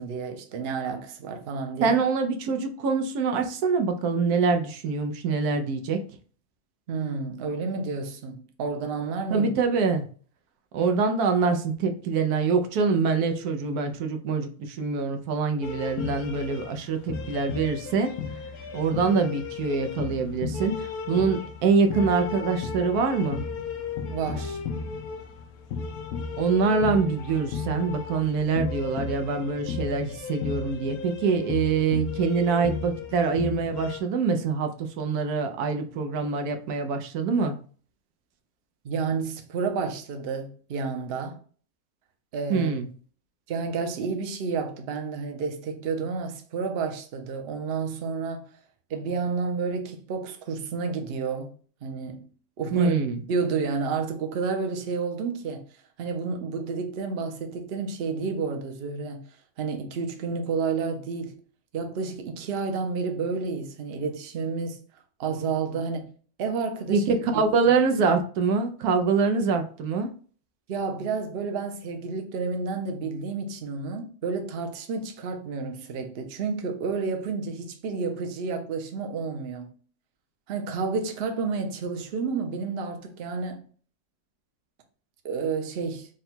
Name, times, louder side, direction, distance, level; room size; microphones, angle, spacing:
voice 1, 0.0-2.0 6.9-9.5 24.1-24.6 38.8-41.4 42.3-42.7 43.5-48.4 48.9-51.5 51.8-52.3 52.6-52.9 53.3-55.6 56.0-59.3 59.6-61.4 61.7-64.8 65.2-66.1 66.4-67.4 67.7-67.8 70.7-79.7 80.5-83.6 85.2-86.1, right 4 dB, 55° right, 0.7 m, -30 dB
voice 2, 1.8-6.0 9.3-10.1 10.7-18.1 18.7-23.5 26.4-37.6 42.5-42.9 52.7-53.2 66.9-70.1, right 5 dB, 90° right, 1.2 m, -25 dB
sound 1, 15.6-34.0, left 6 dB, 80° left, 1.1 m, -34 dB
3.7 x 2.2 x 4.2 m
omnidirectional pair, 1.6 m